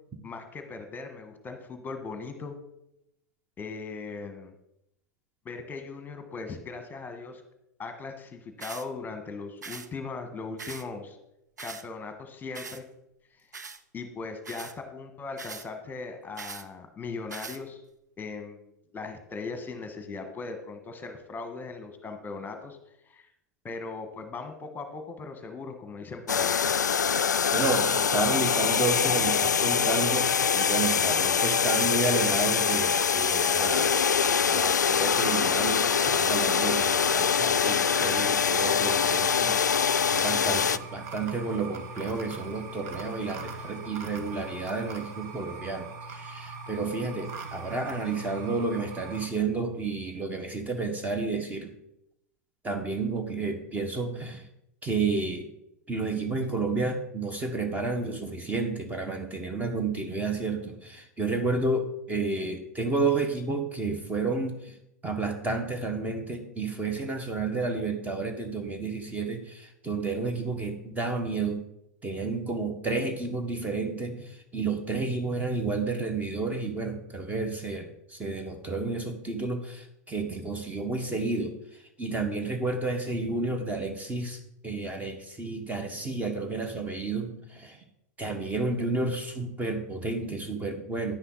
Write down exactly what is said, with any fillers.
más que perder, me gusta el fútbol bonito. eh, Ver que Junior, pues gracias a Dios, ha clasificado durante los últimos, los últimos campeonatos siempre y pues ya está a punto de alcanzarse a Millonarios en las estrellas sin necesidad pues de pronto hacer fraudes en los campeonatos, pero pues vamos poco a poco pero seguro, como dicen por ahí. Bueno, estaba realizando esto que me estás contando, y bueno, realmente están muy alejados de, de llegar a las preliminares, hablando de bastante por lo complejo que son los torneos y la irregularidad de los equipos colombianos. Pero fíjate, ahora analizando lo que me estás diciendo y lo que me hiciste pensar y decir, también eh, pienso que los equipos en Colombia no se preparan lo suficiente para mantener una continuidad, ¿cierto? Yo recuerdo, eh, tengo dos equipos que fueron aplastantes realmente y fue ese Nacional de la Libertadores del dos mil diecisiete, donde era un equipo que daba miedo, tenían como tres equipos diferentes y los tres equipos eran igual de rendidores y bueno, creo que se, se demostró en esos títulos que, que consiguió muy seguido. Y también recuerdo a ese Junior de Alexis, eh, Alexis García, creo que era su apellido, también era un Junior súper potente, súper bueno.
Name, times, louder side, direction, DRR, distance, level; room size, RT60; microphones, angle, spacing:
voice 1, 0.2-2.6 3.6-4.5 5.4-7.4 7.8-11.2 11.6-12.8 13.4-13.5 13.9-17.8 18.2-18.6 18.9-22.8 23.1-23.3 23.6-26.5, left 4 dB, 20° left, 7 dB, 1.4 m, -39 dB
sound 1, 8.6-8.9 9.6-9.9 10.6-10.9 11.6-11.8 12.6-12.8 13.5-13.8 14.4-14.8 15.4-15.7 16.4-16.7 17.3-17.6, right 4 dB, 85° right, 0.7 m, -41 dB
sound 2, 26.3-40.8, left 7 dB, 85° left, 0.4 m, -24 dB
voice 2, 27.5-33.9 34.5-51.7 52.6-54.4 54.8-55.5 55.9-64.8 65.0-71.6 72.0-81.6 82.0-87.8 88.2-91.2, right 3 dB, 15° right, 7 dB, 1.4 m, -31 dB
sound 3, 35.1-49.3, right 4 dB, 55° right, 1.4 m, -41 dB
10.0 x 9.8 x 4.1 m, 0.81 s
figure-of-eight pair, 90°, 9 cm